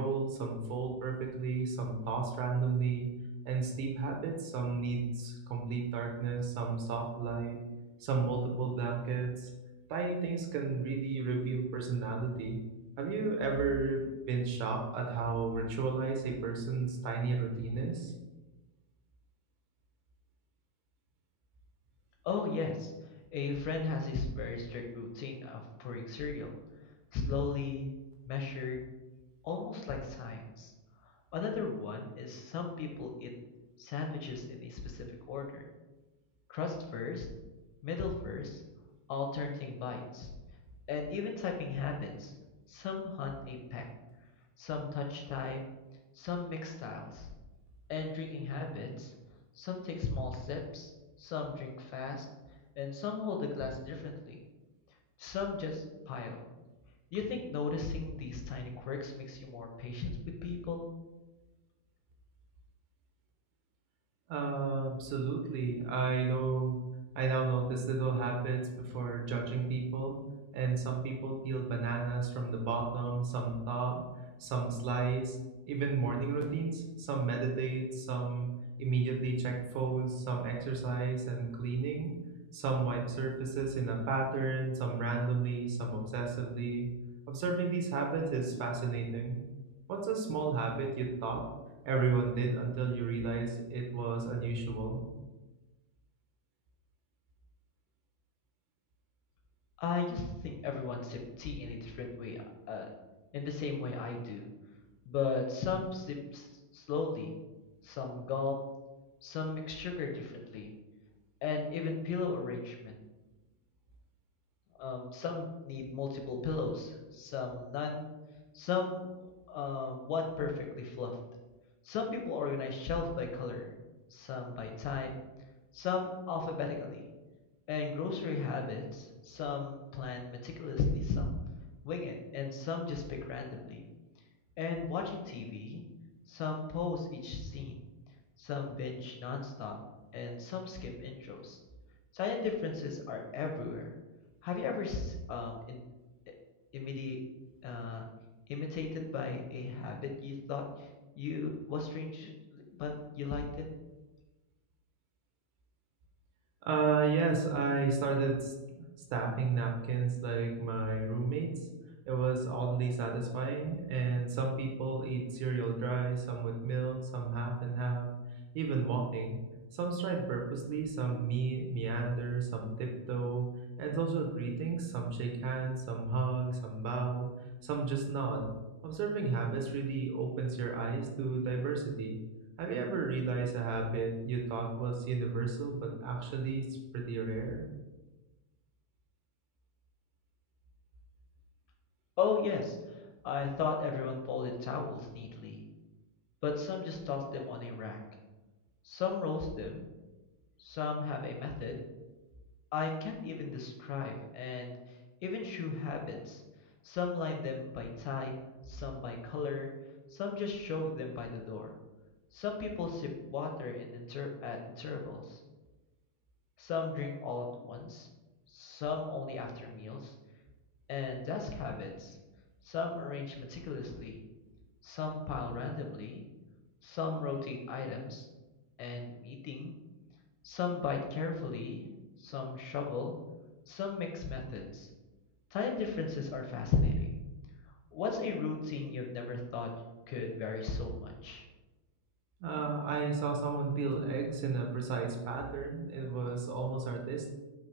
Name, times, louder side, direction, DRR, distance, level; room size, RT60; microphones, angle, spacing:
voice 1, 0.0-3.1 3.5-7.6 8.0-9.5 9.9-12.6 13.0-18.1 64.3-66.8 67.2-70.2 70.5-74.0 74.4-75.4 75.7-78.5 78.8-82.1 82.5-86.9 87.3-89.4 89.9-91.4 91.9-95.1 156.6-158.8 159.1-161.5 162.1-168.1 168.6-169.4 169.7-173.5 173.8-177.3 177.6-178.5 178.8-182.2 182.6-186.7 186.9-187.6 242.4-247.3, right 4 dB, 80° right, 2 dB, 3.2 m, -33 dB
voice 2, 22.2-22.9 23.3-26.6 27.1-27.9 28.3-28.8 29.4-30.7 31.0-33.3 33.8-35.6 36.5-37.3 37.8-38.6 39.1-40.3 40.9-42.3 42.7-43.8 44.6-45.6 46.1-47.3 47.9-49.1 49.6-50.9 51.2-52.3 52.8-54.4 55.2-56.4 57.1-60.8 99.8-102.4 102.7-102.9 103.3-104.5 105.1-107.3 107.8-108.6 109.2-110.7 111.4-113.0 114.8-118.1 118.5-119.1 119.5-121.1 121.8-123.7 124.1-125.1 125.7-127.1 127.7-131.4 131.8-133.8 134.6-135.8 136.3-137.8 138.4-139.8 140.1-141.6 142.1-144.0 144.4-145.8 146.7-147.2 147.6-148.0 148.5-150.9 151.2-153.5 192.2-195.6 196.4-198.0 198.8-199.9 200.6-201.8 202.7-206.4 206.8-208.3 208.7-209.7 210.1-211.7 212.3-215.4 216.6-218.1 218.5-220.1 220.9-222.2 222.6-224.2 224.8-226.2 226.8-228.3 228.8-229.7 230.4-231.9 232.2-233.1 233.7-234.9 235.5-237.1 237.9-239.7 240.1-241.4, left 5 dB, 80° left, 3 dB, 2.7 m, -36 dB
8.8 x 3.9 x 4.7 m, 1.1 s
omnidirectional pair, 5.4 m